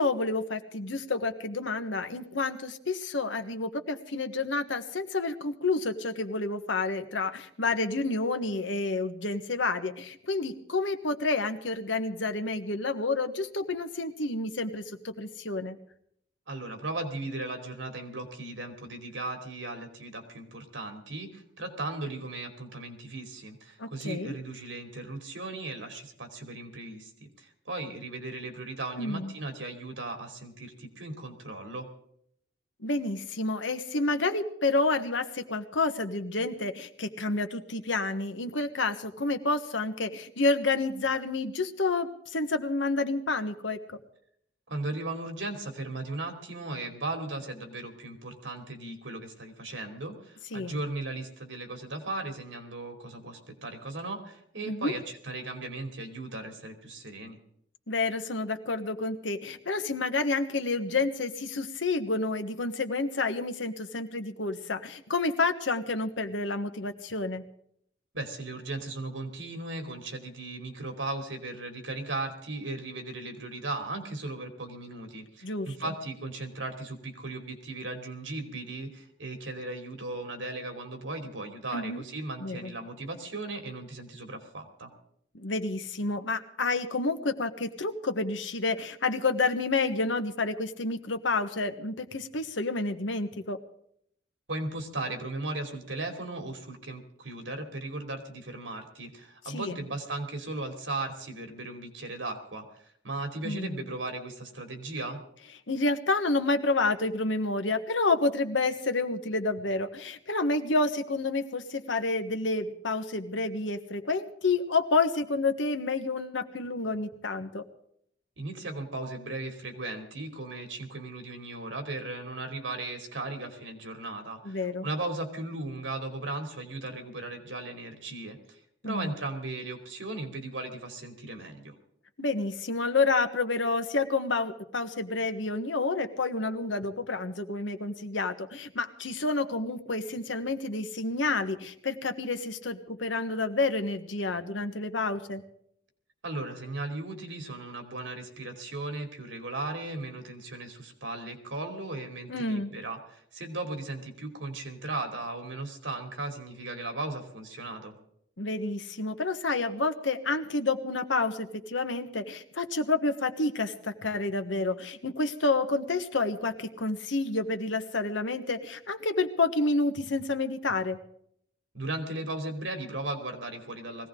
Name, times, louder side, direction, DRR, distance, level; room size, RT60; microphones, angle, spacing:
voice 1, 0.0-15.8 23.8-24.3 29.0-29.3 32.8-43.8 50.5-50.7 54.6-54.9 57.9-67.4 75.4-75.7 81.7-82.0 82.4-82.7 85.3-93.6 99.5-99.8 103.4-103.8 105.7-117.6 124.4-124.9 128.8-129.1 132.2-145.4 152.3-152.7 158.4-171.0, left 3 dB, 90° left, 8 dB, 1.3 m, -29 dB
voice 2, 16.5-27.1 27.4-31.9 44.7-57.4 68.1-84.9 94.5-105.2 118.4-131.8 146.2-158.0 171.7-174.1, right 2 dB, 85° right, 5 dB, 3.0 m, -37 dB
21.0 x 16.5 x 3.8 m, 0.69 s
head